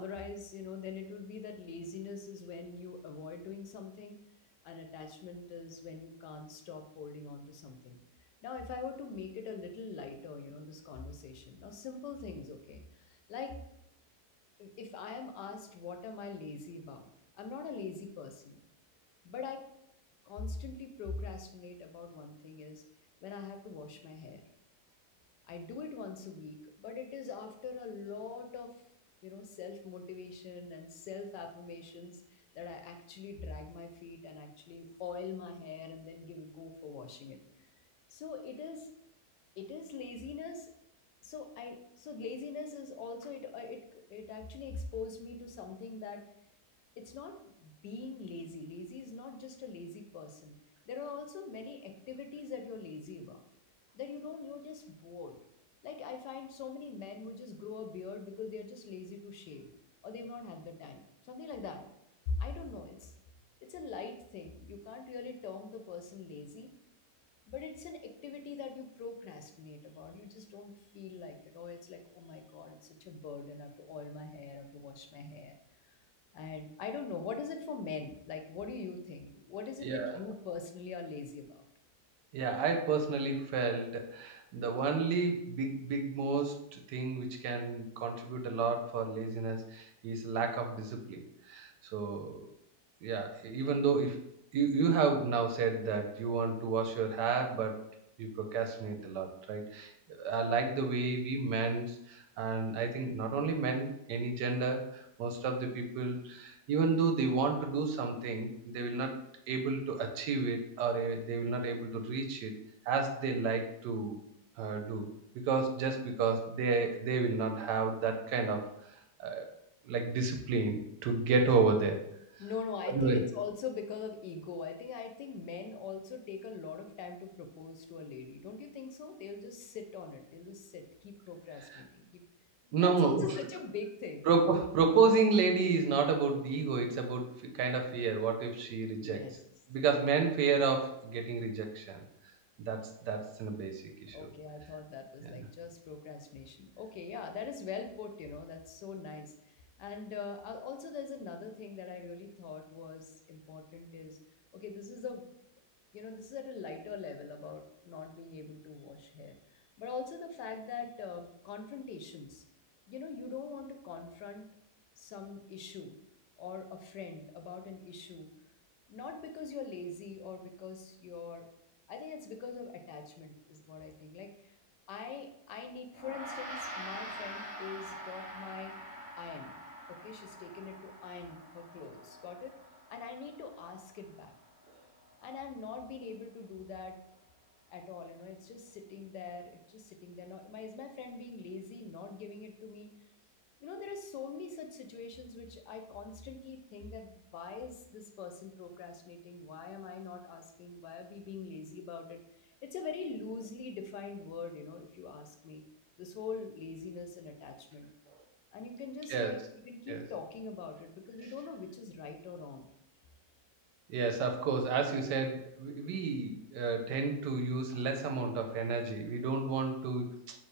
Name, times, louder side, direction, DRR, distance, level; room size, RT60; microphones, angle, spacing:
voice 1, 0.0-4.2 4.6-8.0 8.4-13.6 14.6-17.1 17.4-18.6 19.2-19.6 20.3-22.8 23.2-24.4 25.5-28.7 29.2-37.4 38.1-38.9 39.6-40.7 41.2-46.2 47.0-50.6 50.9-53.4 53.9-55.4 55.8-59.7 60.0-61.8 62.3-63.1 63.6-66.7 67.5-75.6 75.9-76.0 76.3-81.6 122.4-132.2 132.8-134.3 139.0-139.3 139.9-140.0 144.1-154.2 154.5-155.2 155.9-162.4 162.9-164.5 165.0-165.9 166.4-168.3 168.9-171.5 171.9-174.6 174.9-178.8 179.2-179.6 179.9-182.5 182.9-184.3 185.2-187.0 187.7-192.9 193.6-205.6 206.0-207.9 208.5-212.7 217.7-217.8, left 5 dB, 85° left, 6 dB, 1.2 m, -43 dB
voice 2, 79.8-80.2 82.3-92.5 93.0-94.2 94.5-97.8 98.2-109.1 109.5-112.5 112.9-114.2 114.6-115.1 115.3-119.5 119.8-122.0 122.3-122.4 122.9-123.2 131.7-131.8 132.7-133.1 134.3-139.2 139.7-142.0 142.6-144.3 145.2-145.4 209.1-209.3 209.9-210.0 213.9-220.4, right 4 dB, 80° right, 5 dB, 1.3 m, -31 dB
Gong, 175.9-185.5, equal, 5° right, 0.7 m, -46 dB
4.5 x 3.1 x 3.3 m, 0.77 s
omnidirectional pair, 1.8 m